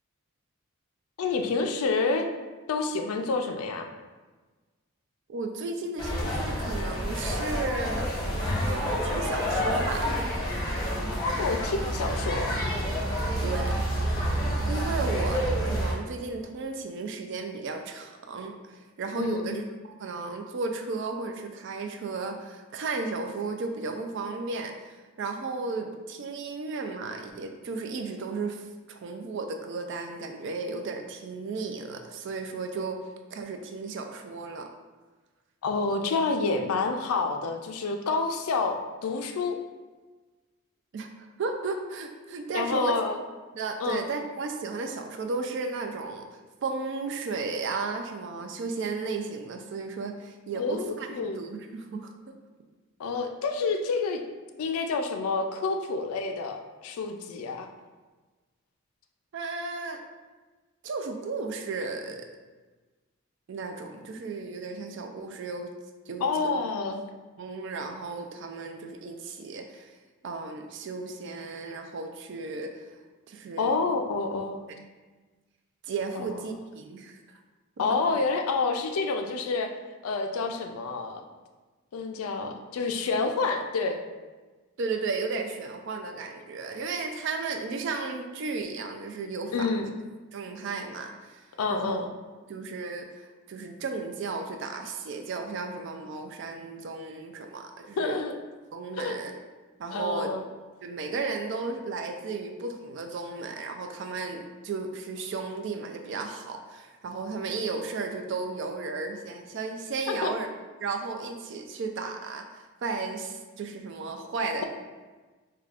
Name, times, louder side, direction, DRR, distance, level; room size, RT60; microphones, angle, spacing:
voice 1, 1.2-2.3 2.7-3.9 11.1-12.6 19.1-19.6 35.6-39.6 42.5-43.2 43.8-44.0 50.5-51.4 53.0-54.2 54.6-57.7 66.2-67.0 73.6-74.6 76.1-76.4 77.8-79.7 80.0-81.2 81.9-84.0 89.5-89.9 91.6-92.1 98.0-98.3 99.0-99.2 99.9-100.4 110.1-110.3, left 4 dB, 80° left, 5 dB, 0.4 m, -28 dB
voice 2, 5.3-8.1 8.6-10.1 13.4-13.9 14.7-33.0 33.3-34.7 40.9-43.0 43.5-46.3 46.6-52.1 59.3-60.0 60.8-62.3 63.5-65.7 66.1-66.3 67.4-69.9 70.2-72.9 73.3-73.8 75.8-77.4 77.8-77.9 84.8-89.8 90.3-91.4 91.7-92.0 92.5-98.2 98.7-99.3 99.8-100.3 100.8-110.5 110.8-114.6, right 4 dB, 55° right, 5 dB, 0.3 m, -34 dB
sound 1, 6.0-15.9, equal, 15° left, 0.8 m, -28 dB
4.9 x 2.2 x 2.4 m, 1.3 s
head